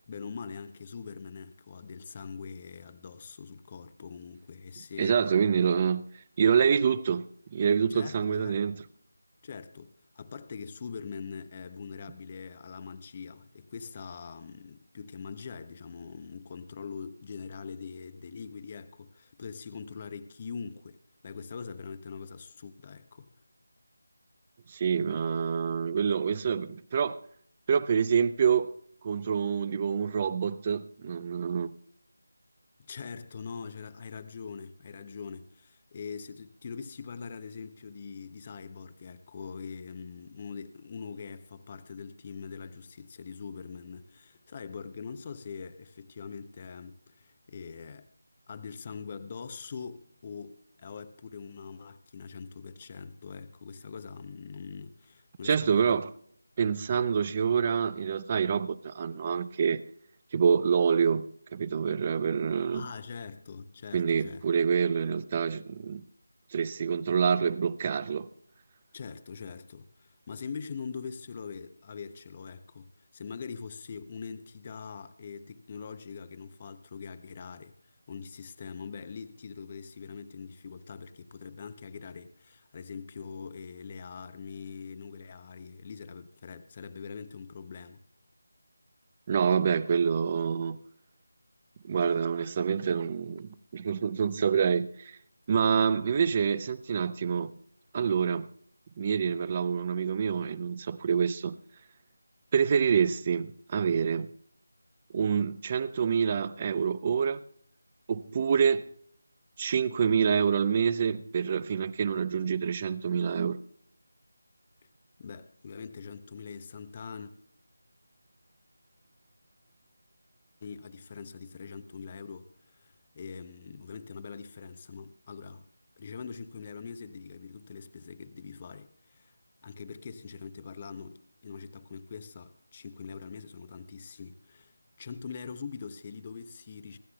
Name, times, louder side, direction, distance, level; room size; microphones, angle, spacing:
voice 1, 0.0-5.2 5.6-5.8 7.9-8.8 9.4-21.0 21.2-23.3 32.9-48.1 48.5-56.0 62.7-64.4 68.9-88.0 115.2-117.3 120.6-125.7 126.0-129.3 129.6-137.0, left 5 dB, 25° left, 0.6 m, -43 dB
voice 2, 5.0-6.0 6.4-7.3 7.5-8.8 24.7-27.2 27.7-28.8 29.0-31.7 55.4-56.1 56.6-59.8 60.3-62.9 63.9-66.0 66.5-68.3 89.3-90.8 91.8-95.2 95.5-97.5 97.9-98.5 99.0-101.5 102.5-104.3 105.1-107.4 108.1-108.8 109.6-113.6, right 6 dB, 25° right, 0.5 m, -27 dB
26.0 x 11.5 x 2.3 m
figure-of-eight pair, 170°, 0 cm